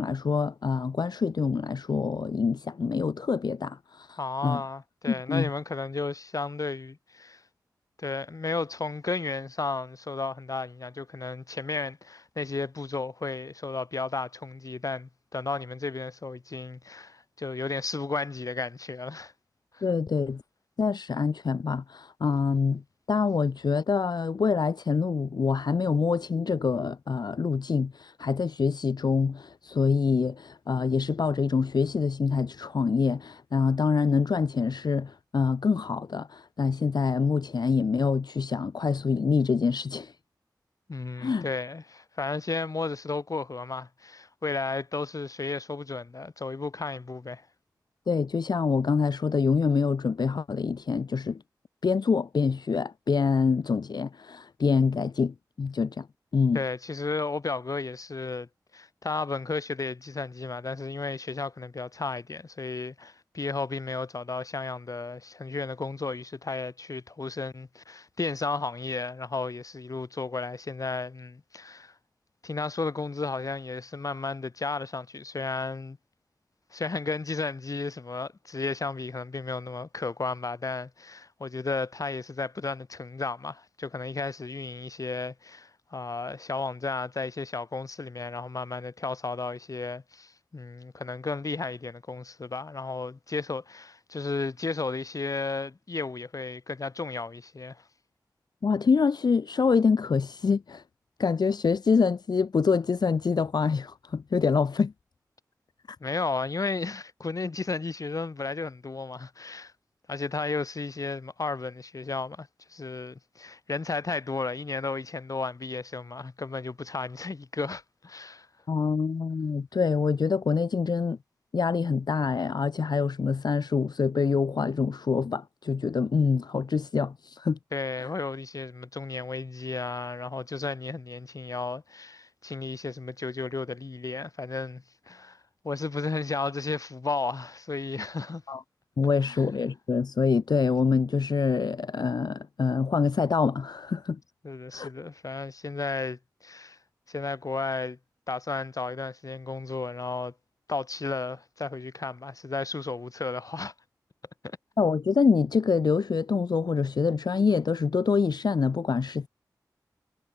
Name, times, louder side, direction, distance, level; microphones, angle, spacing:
voice 1, 0.0-4.6 5.1-5.5 19.8-20.4 20.8-22.8 23.1-40.2 41.2-41.5 48.1-51.4 51.8-56.1 56.3-56.6 98.6-100.8 101.2-104.9 105.9-106.0 118.7-121.2 121.5-127.6 128.0-128.1 138.5-138.6 139.0-144.2 144.7-144.9 154.8-159.3, left 5 dB, 70° left, 1.1 m, -26 dB
voice 2, 4.2-7.4 8.0-19.3 19.7-19.8 40.9-47.5 56.5-71.9 72.4-76.0 76.7-97.8 106.0-109.7 110.1-118.5 127.7-138.4 139.2-139.4 144.4-146.8 147.1-148.0 148.3-150.3 150.7-153.7 154.4-154.6, left 3 dB, 50° left, 3.8 m, -33 dB
wide cardioid pair, 70°, 7 cm